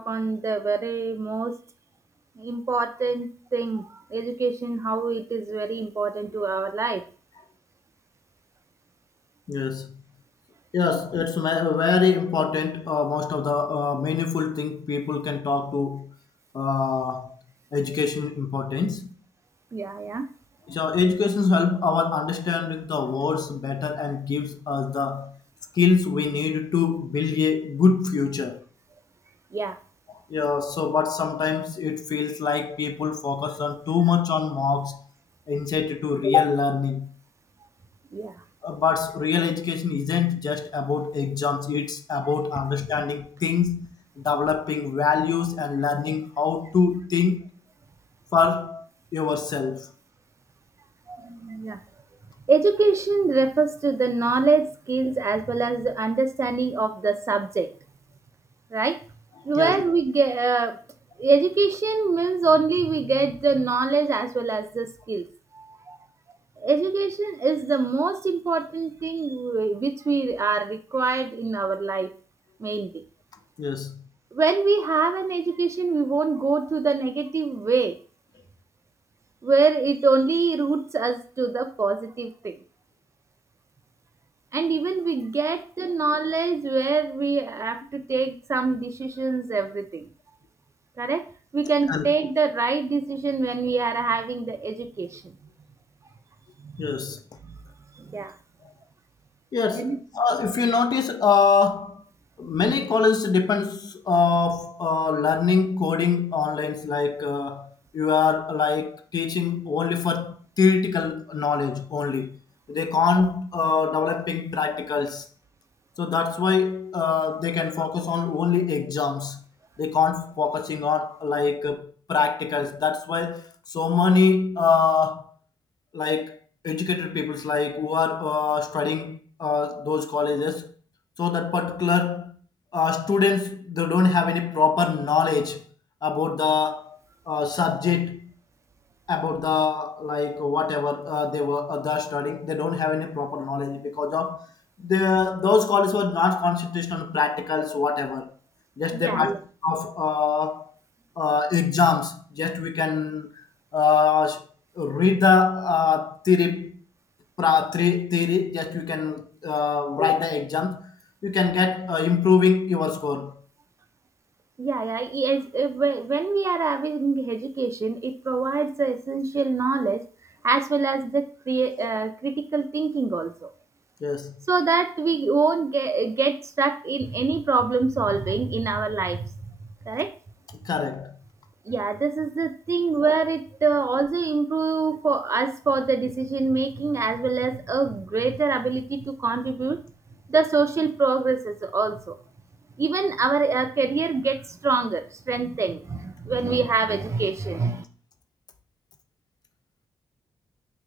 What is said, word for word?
on the very most important thing, education, how it is very important to our life. Yes. Yes, it's ma- very important. Uh, most of the uh, meaningful thing people can talk to uh, education importance. Yeah, yeah. So education help our understanding the words better and gives us the skills we need to build a good future. Yeah. Yeah, so but sometimes it feels like people focus on too much on marks instead to real learning. Yeah. Uh, but real education isn't just about exams, it's about understanding things, developing values, and learning how to think for yourself. Yeah. Education refers to the knowledge, skills, as well as the understanding of the subject, right? Yes, Where we get uh, education means only we get the knowledge as well as the skills. Education is the most important thing which we are required in our life mainly. yes, When we have an education, we won't go to the negative way where it only roots us to the positive thing. And even we get the knowledge where we have to take some decisions, everything. Correct? We can and take the right decision when we are having the education. yes, Yeah. yes. And Uh, if you notice, uh, many colleges depends of uh, learning coding online. Like uh, you are like teaching only for theoretical knowledge only. They can't uh, developing practicals. So that's why uh, they can focus on only exams. They can't focusing on like uh, practicals. That's why so many uh, like educated peoples like who are uh, studying uh, those colleges, so that particular uh, students they don't have any proper knowledge about the uh, subject, about the like whatever uh, they were uh, they're studying. They don't have any proper knowledge because of the those colleges were not concentration on practicals whatever, just the yeah, yeah. matter of uh, uh, exams. Just we can uh, read the uh, theory pra- three theory, just you can uh, write the exams, you can get uh, improving your score. Yeah, yeah. Yes, if we- when we are having education, it provides the essential knowledge as well as the crea- uh, critical thinking also. Yes, So that we won't get, get stuck in any problem solving in our lives. Correct? correct. Yeah, this is the thing where it uh, also improve for us for the decision making as well as a greater ability to contribute the social progresses also. Even our uh, career gets stronger, strengthened when we have education.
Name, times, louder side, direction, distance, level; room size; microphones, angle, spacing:
voice 1, 0.0-1.5 2.4-7.0 19.7-20.3 29.5-29.7 38.1-38.3 51.1-51.8 52.5-57.7 58.7-59.0 59.4-60.8 61.2-65.2 65.5-66.0 66.6-72.1 72.6-73.0 74.3-78.0 79.4-82.5 84.5-90.1 91.0-91.2 91.5-95.3 96.6-96.9 97.4-97.6 98.0-98.3 99.7-100.0 148.9-149.4 164.6-170.0 170.4-173.5 174.5-179.3 179.9-180.1 181.7-189.8 190.3-192.2 192.8-197.8, right 4 dB, 35° right, 0.4 m, -24 dB
voice 2, 9.5-10.0 10.7-16.1 16.5-17.3 17.7-19.1 20.7-25.3 25.7-28.6 30.3-35.0 35.5-37.1 38.6-43.8 44.2-47.4 48.3-48.8 49.1-49.9 59.5-59.8 73.6-74.0 91.9-92.1 96.8-97.2 99.5-102.0 102.4-112.4 112.7-115.3 116.0-119.4 119.8-125.2 125.9-126.4 126.6-130.7 131.2-132.4 132.7-135.6 136.0-137.0 137.3-138.2 139.1-144.5 144.8-148.3 148.8-149.3 149.6-150.6 151.2-153.4 153.7-154.5 154.8-156.7 157.4-160.9 161.2-163.4 171.8-171.9 174.0-174.4 180.6-181.2 182.8-182.9, left 5 dB, 50° left, 0.4 m, -24 dB
3.0 x 2.3 x 3.7 m
cardioid pair, 75°, 9 cm